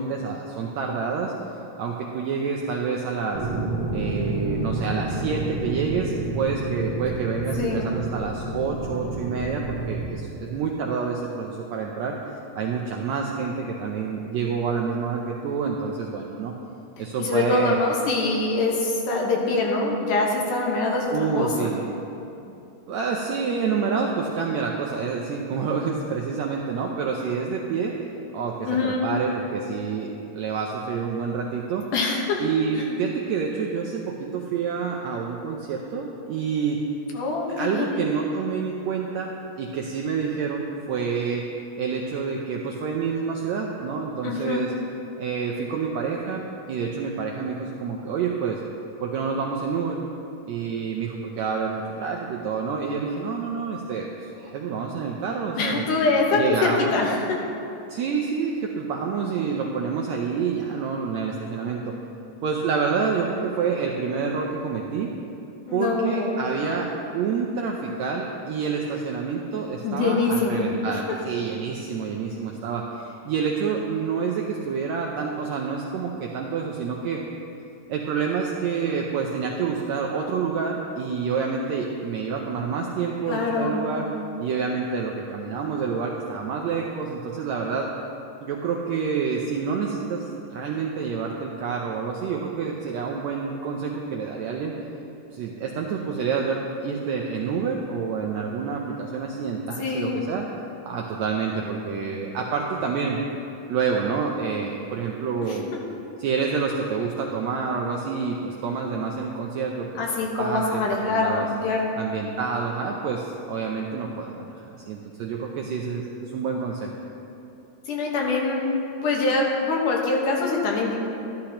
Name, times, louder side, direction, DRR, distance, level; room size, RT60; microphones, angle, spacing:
voice 1, 0.0-1.3 1.8-3.5 3.9-12.2 12.5-16.5 17.0-17.8 21.1-21.8 22.9-28.0 28.3-31.9 32.4-36.9 37.5-41.5 41.8-44.7 45.2-48.6 49.0-50.0 50.5-55.9 56.3-57.0 57.9-62.0 62.4-65.1 65.7-77.2 77.9-84.0 84.4-87.9 88.4-90.3 90.5-94.7 95.3-100.5 100.8-103.2 103.7-105.8 106.2-110.0 110.4-111.5 112.0-116.9, right 5 dB, 80° right, 0 dB, 1.6 m, -28 dB
sound 1, 3.3-10.1, right 2 dB, 65° right, 1.3 m, -29 dB
voice 2, 7.6-7.9 17.2-21.7 28.7-29.1 31.9-32.4 32.8-33.0 37.1-37.9 44.2-44.6 55.6-57.2 65.7-66.4 69.8-70.7 83.3-83.9 99.8-100.2 105.4-105.6 110.0-112.0 117.9-118.6 119.0-121.0, left 3 dB, 75° left, -1 dB, 2.6 m, -24 dB
13.0 x 11.5 x 2.9 m, 2.8 s
omnidirectional pair, 3.9 m